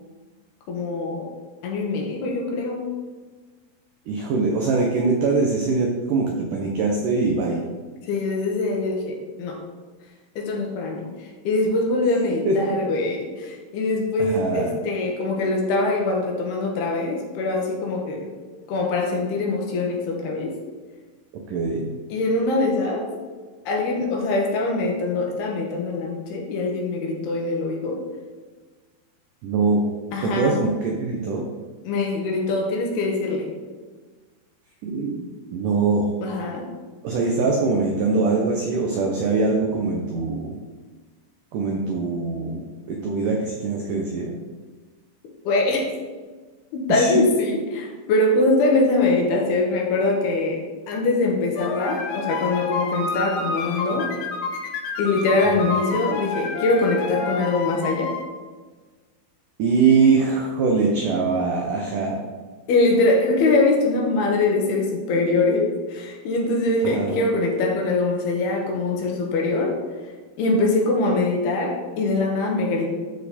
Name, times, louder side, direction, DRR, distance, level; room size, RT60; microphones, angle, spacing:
voice 1, 0.7-1.3 1.6-2.9 8.1-9.6 10.4-18.3 18.7-20.5 22.1-23.1 23.7-28.0 30.1-30.7 31.8-33.5 36.2-36.7 45.5-45.9 46.7-50.6 50.9-54.1 55.0-58.1 62.7-69.7 70.4-72.9, left 2 dB, 70° left, 0 dB, 3.0 m, -23 dB
voice 2, 4.1-7.6 12.5-12.7 14.2-14.7 21.5-21.9 29.4-29.8 30.2-31.4 34.8-35.3 35.5-36.1 37.0-40.5 41.5-44.4 46.9-47.3 55.7-55.8 59.6-62.2 66.8-67.2, right 4 dB, 85° right, 1 dB, 1.8 m, -22 dB
sound 1, 51.6-58.2, left 4 dB, 90° left, 3.3 m, -29 dB
13.0 x 4.5 x 4.2 m, 1.4 s
omnidirectional pair, 5.1 m